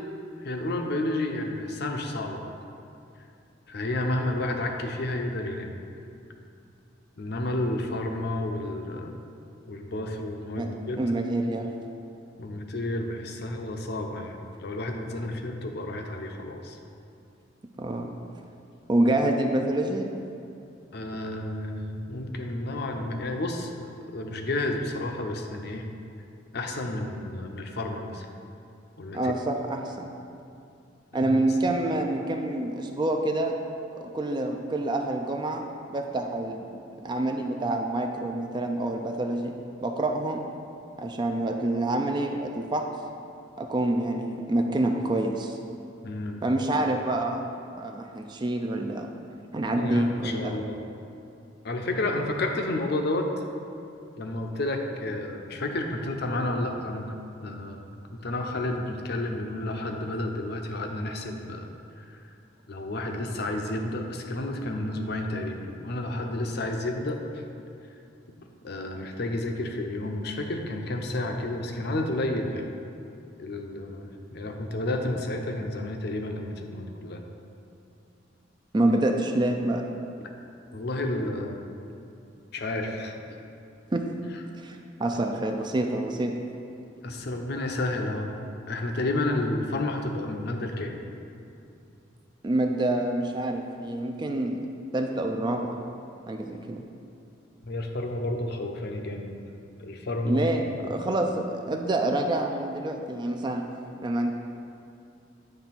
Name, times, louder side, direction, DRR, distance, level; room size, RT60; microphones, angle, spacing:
voice 1, 0.4-2.4 3.7-5.8 7.2-9.2 9.7-11.0 12.4-16.8 20.9-25.9 26.5-28.3 29.0-29.3 31.1-31.3 31.6-31.8 46.0-46.4 49.7-50.8 51.6-53.3 54.2-57.1 57.4-57.9 58.1-61.7 62.0-62.2 62.7-67.4 68.6-72.7 73.4-77.2 80.7-81.6 82.5-83.4 87.0-88.4 88.7-91.0 97.6-99.4 99.8-100.5, left 1 dB, 60° left, 4 dB, 0.7 m, -31 dB
voice 2, 11.0-11.7 17.8-18.1 18.9-20.1 29.1-30.1 31.1-33.6 34.0-39.5 39.8-40.4 41.0-42.8 43.6-45.6 46.4-47.4 47.8-49.1 49.5-50.6 78.7-79.8 83.9-84.0 84.6-86.3 92.4-94.6 94.9-95.8 96.3-96.8 100.2-103.7 104.0-104.3, right 1 dB, 25° right, 3 dB, 0.4 m, -27 dB
8.8 x 3.4 x 5.8 m, 2.6 s
head